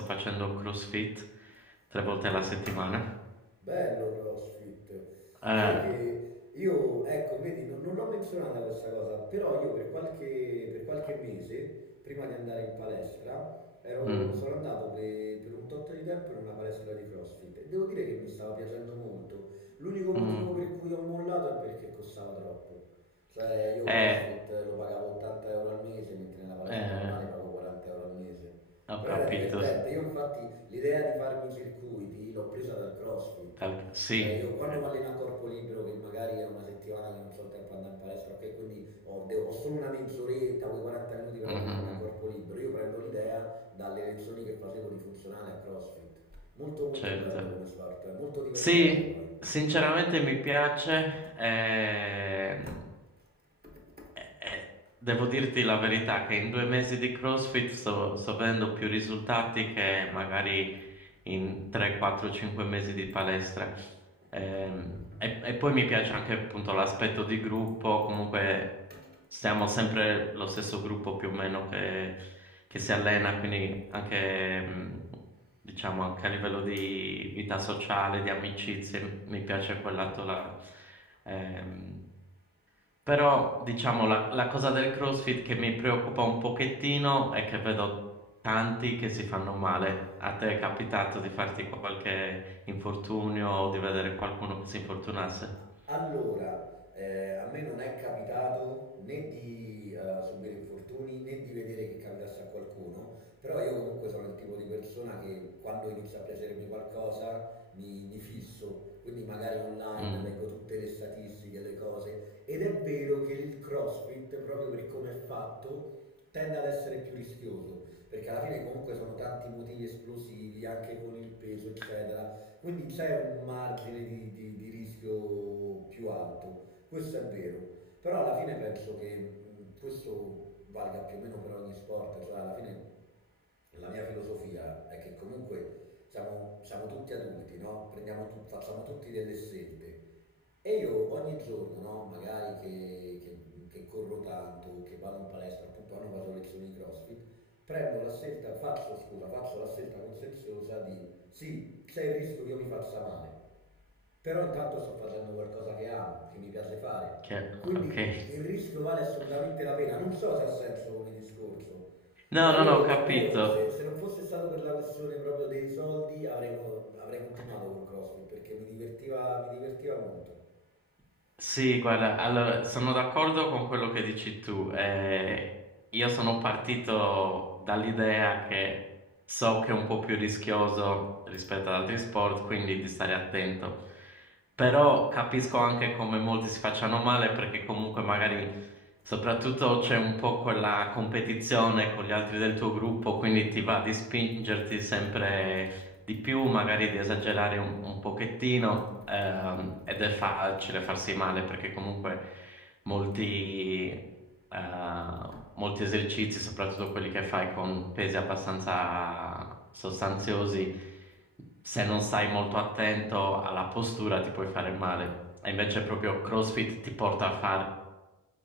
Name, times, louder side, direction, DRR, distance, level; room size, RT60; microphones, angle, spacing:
voice 1, 0.0-1.5 1.9-3.0 5.4-5.8 14.0-14.3 20.1-20.5 23.9-24.2 26.7-27.1 28.9-29.6 33.6-34.3 41.4-42.0 47.0-47.4 48.5-49.0 49.4-52.7 54.2-54.6 55.0-63.9 64.3-64.9 65.2-68.6 69.3-75.0 75.6-82.0 83.1-87.9 88.4-95.5 110.0-110.2 157.3-157.4 158.0-158.1 162.3-162.8 163.1-163.5 171.4-175.5 175.9-178.8 179.3-181.0 181.3-184.3 184.6-188.7 189.1-198.8 199.1-203.9 204.5-205.3 205.6-209.4 209.7-211.0 211.6-215.1 215.4-217.6, equal, 5° right, 1 dB, 0.5 m, -30 dB
voice 2, 3.6-5.0 5.5-6.2 6.5-11.7 12.0-13.5 13.8-19.5 19.8-22.8 23.3-28.5 29.0-33.7 34.1-46.1 46.5-49.3 50.9-51.0 52.6-52.7 64.6-64.7 64.9-65.0 66.7-66.9 67.3-67.4 68.9-69.2 76.8-76.9 80.0-80.1 95.5-96.6 96.9-103.1 103.4-107.5 107.7-112.2 112.5-115.8 116.3-117.8 118.1-122.3 122.6-126.6 126.9-127.7 128.0-130.4 130.7-132.8 133.7-135.7 136.1-139.9 140.6-147.2 147.7-151.1 151.3-153.3 154.2-157.1 157.6-161.8 162.4-170.2 199.2-199.3, equal, 20° right, -1 dB, 0.9 m, -36 dB
4.7 x 2.7 x 2.4 m, 1.1 s
wide cardioid pair, 60°, 44 cm